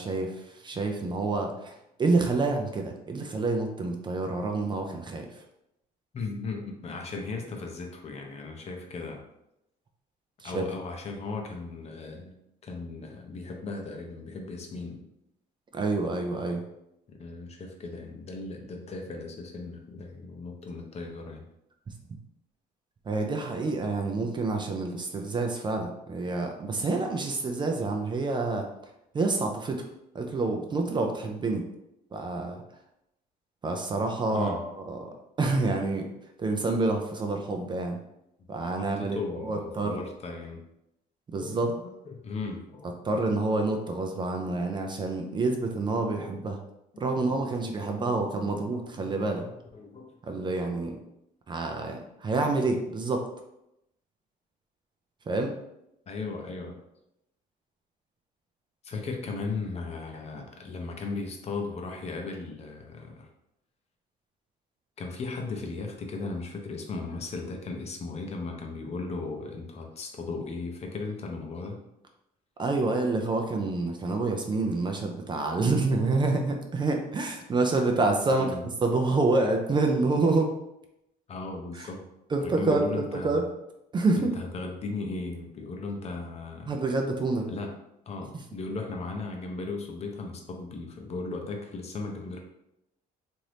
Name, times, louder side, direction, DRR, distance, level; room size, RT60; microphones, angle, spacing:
voice 1, 0.0-5.4 10.4-10.7 15.7-16.6 23.1-28.7 29.1-29.9 30.1-31.6 32.1-32.6 33.6-35.1 35.4-36.1 36.4-38.0 38.5-39.2 39.4-40.0 41.3-41.7 43.0-46.6 47.0-49.4 50.2-51.0 51.5-53.3 55.3-55.5 72.6-78.5 78.8-80.5 81.7-81.9 82.3-83.5 83.9-84.3 86.7-87.5, right 3 dB, 25° right, 3 dB, 0.4 m, -28 dB
voice 2, 6.1-9.2 10.4-12.3 12.6-15.0 17.1-21.4 34.3-34.6 38.8-40.6 41.3-42.9 46.9-48.1 48.4-50.6 56.1-56.8 58.8-63.3 65.0-71.8 78.3-78.6 81.3-82.1 82.4-83.4 84.2-86.7 87.5-87.7 88.1-92.4, left 3 dB, 40° left, 2 dB, 0.6 m, -37 dB
2.9 x 2.6 x 3.2 m, 0.83 s
cardioid pair, 110°, 17 cm